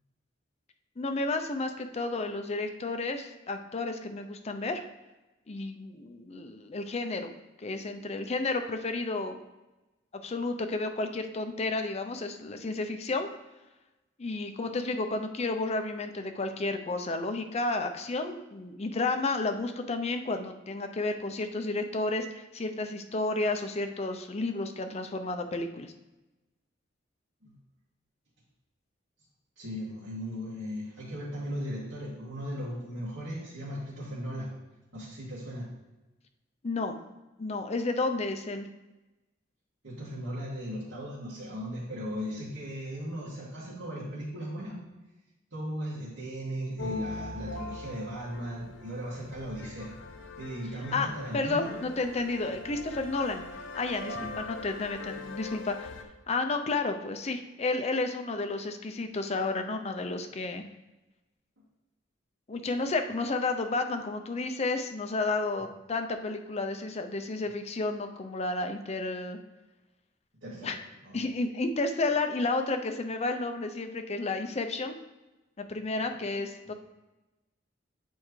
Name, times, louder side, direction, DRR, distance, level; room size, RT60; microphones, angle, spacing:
voice 1, 1.0-4.8 5.5-9.4 10.2-13.3 14.2-25.9 36.6-37.0 37.4-38.7 50.9-51.1 51.3-53.4 53.7-56.0 56.3-60.6 62.5-69.4 70.6-70.8 71.1-75.0 75.6-76.7, left 3 dB, 35° left, 6 dB, 0.5 m, -31 dB
voice 2, 29.6-34.5 34.9-35.7 39.8-44.8 45.5-49.9 50.4-51.8 54.2-54.4 70.4-70.8 71.0-71.2, equal, 85° right, -9 dB, 2.0 m, -37 dB
sound 1, 46.8-56.0, left 3 dB, 85° left, 0.7 m, -42 dB
8.7 x 4.5 x 3.2 m, 1.0 s
head